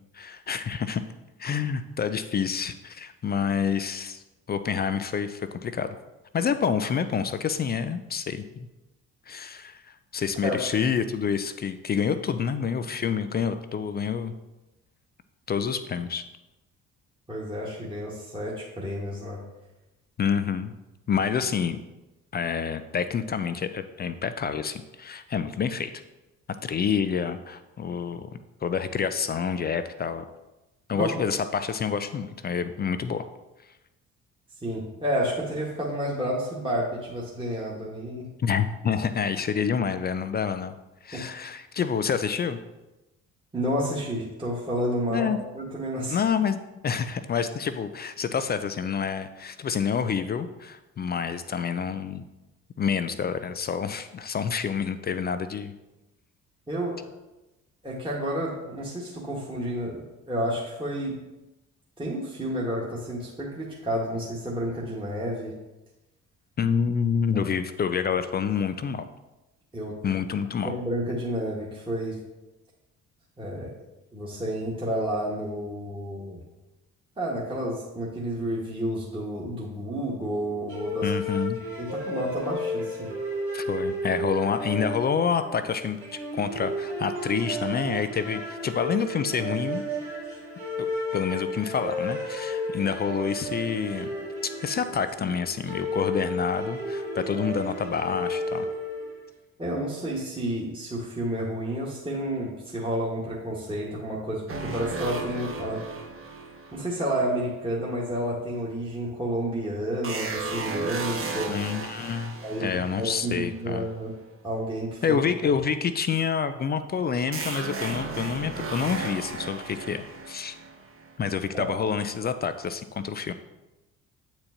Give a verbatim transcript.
Tá difícil. Mas Oppenheimer foi, foi complicado. Mas é bom, o filme é bom, só que assim, é, não sei. Não sei se merecia tudo isso, que, que ganhou tudo, né? Ganhou o filme, ganhou tudo, ganhou todos os prêmios. Pois é, acho que ganhou sete prêmios, né? Uhum. Mas assim, é, tecnicamente é, é impecável, assim. É muito bem feito. A trilha, o- toda a recriação de época e tal. Eu gosto dessa parte assim, eu gosto muito. É muito boa. Sim. É, acho que eu teria ficado mais bravo se Barbie tivesse ganhado ali. Aí seria demais, velho. Não dava, não. Tipo, você assistiu? Não assisti. Tô falando mal, É. eu também não assisti. Não, mas, mas tipo, você tá certo, assim, não é, tipo assim, não é horrível, mas também não, menos, galera, é só, um- só um filme, não teve nada de, Eu, é que agora, não sei se estou confundindo, eu acho que foi. Tem um filme agora que está sendo super criticado, não sei se é Branca de Neve. hum, eu vi, eu vi a galera falando muito mal, Eu muito, muito foi mal. Branca de Neve, que foi. Você entra lá no. Ah, naquelas, naqueles reviews do, do Google ou das coisas Uhum, assim, tá com nota baixíssima. foi, é, rolou um, ainda rolou um ataque, acho que, tipo, contra a atriz também, aí teve, tipo, além do filme ser ruim, eu- pelo menos o que me falaram, né? Ainda rolou esse, esse ataque também, assim, meio coordenado, pra todo mundo dar nota baixa e tal. É, eu não sei se, se o filme é ruim ou se tem um, se rola algum preconceito, alguma coisa, porque parece que ela tem. Ela, não sei se ela é americana, mas ela tem origem colombiana ou descendência. Hum, é, Aí eu não parece sei, que cara. é alguém que É, eu foi. vi, eu vi que tinha alguma polêmica, mas eu, eu não, eu não me, apro- eu não vi, assim, sobre o que que é. Mas eu vi que tava rolando esses ataques, assim, contra o filme.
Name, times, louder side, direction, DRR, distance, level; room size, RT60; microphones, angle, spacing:
voice 1, 0.1-1.0 1.4-4.2 4.5-5.9 6.3-8.7 9.3-14.3 15.5-16.2 20.2-20.7 21.1-21.8 22.3-25.9 26.6-28.3 28.6-30.2 30.9-33.2 38.4-40.7 41.0-42.6 45.1-45.4 46.1-46.6 46.8-52.2 52.8-55.7 66.6-69.1 70.0-70.7 81.0-81.6 83.5-86.0 86.3-89.8 90.8-90.9 91.1-94.1 94.6-98.6 111.5-113.9 115.0-120.6 121.2-123.3, left 7 dB, 25° left, 11 dB, 0.4 m, -28 dB
voice 2, 17.3-19.4 31.0-31.1 34.6-38.3 41.1-41.2 43.5-45.3 45.5-46.2 56.7-57.1 57.8-61.2 62.0-65.5 67.3-67.5 69.7-70.0 70.6-72.2 73.4-73.7 74.1-76.4 77.2-81.1 81.8-83.1 99.6-105.8 106.7-111.5 112.4-112.7 113.0-114.1 114.4-115.2 121.5-121.7, equal, 10° right, -5 dB, 1.5 m, -30 dB
sound 1, 80.7-99.2, equal, 75° right, 2.3 m, -33 dB
sound 2, 104.5-107.4 110.0-113.6 117.3-121.1, right 3 dB, 30° right, 1.0 m, -35 dB
8.5 x 4.4 x 2.8 m, 1.0 s
figure-of-eight pair, 45°, 41 cm